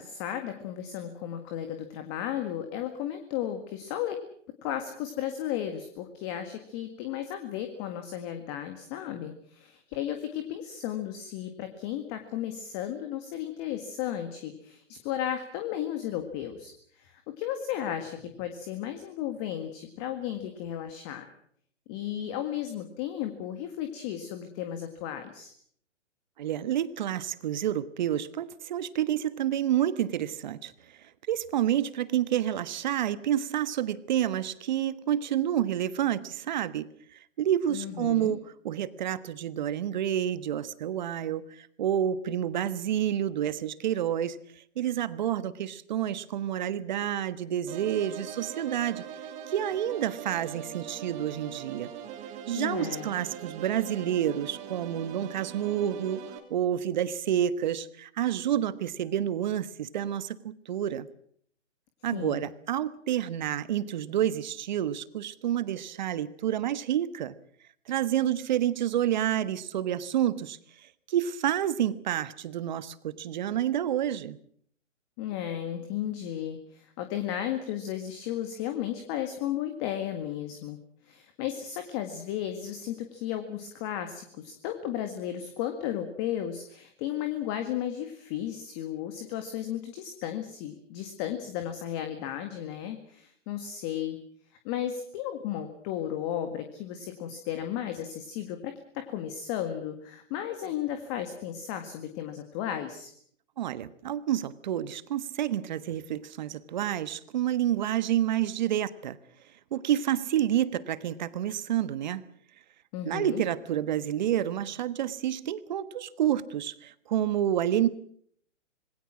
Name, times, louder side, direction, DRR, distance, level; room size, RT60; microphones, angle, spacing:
voice 1, 0.0-4.2 4.6-21.3 21.9-25.5 37.7-38.4 52.5-53.1 62.1-62.4 75.2-80.8 81.0-94.2 94.6-103.1 112.9-113.4, left 10 dB, 20° left, 8 dB, 1.8 m, -34 dB
voice 2, 26.4-30.7 31.3-36.9 37.4-44.4 44.8-49.1 49.5-51.9 52.5-56.2 56.5-61.1 62.0-67.3 67.9-70.6 71.1-74.4 103.6-109.2 109.7-112.2 113.1-117.9, right 11 dB, 35° right, 15 dB, 1.3 m, -29 dB
sound 1, 47.7-56.4, right 9 dB, 20° right, 2.8 m, -42 dB
26.5 x 21.5 x 6.1 m, 0.63 s
hypercardioid pair, 155°, 37 cm